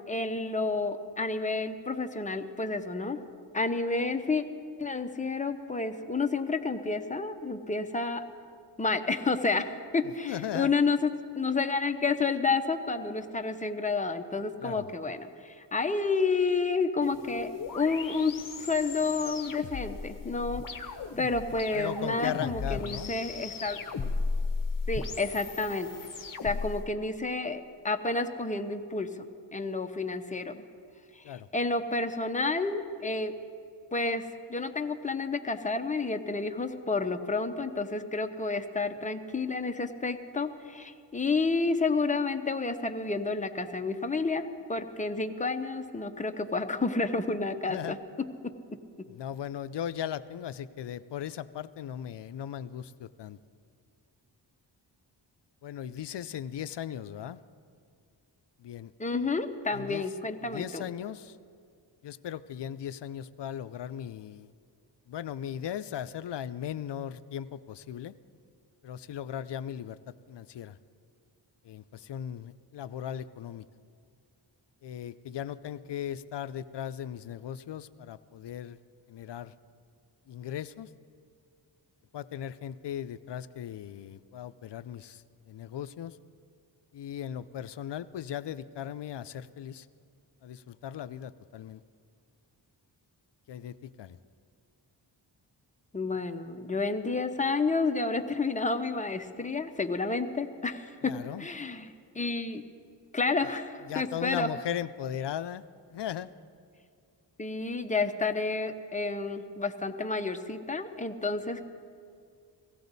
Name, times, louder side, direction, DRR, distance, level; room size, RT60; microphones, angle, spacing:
voice 1, 0.1-3.2 3.5-4.4 4.8-8.2 8.8-20.8 21.2-23.8 24.9-25.9 26.4-29.1 29.5-30.7 31.1-31.2 31.5-33.3 33.9-48.0 48.4-48.8 59.0-60.9 95.9-101.1 101.4-102.6 103.1-104.5 107.4-111.6, left 3 dB, 15° left, 6 dB, 0.8 m, -30 dB
voice 2, 10.2-10.7 14.6-14.9 21.7-23.2 31.2-31.5 47.6-48.0 49.1-53.4 55.6-57.4 58.6-58.9 59.7-60.0 60.5-61.4 62.0-64.5 65.1-68.1 68.8-70.8 71.6-73.7 74.8-78.8 79.1-79.5 80.3-80.9 82.1-86.2 86.9-89.9 90.4-91.8 93.5-94.2 101.0-101.5 103.9-105.6 105.9-106.3, left 10 dB, 65° left, 14 dB, 0.5 m, -38 dB
radiowave selection, 17.0-26.8, left 4 dB, 45° left, 0.9 m, -36 dB
17.5 x 15.0 x 4.0 m, 2.3 s
wide cardioid pair, 80°, 45 cm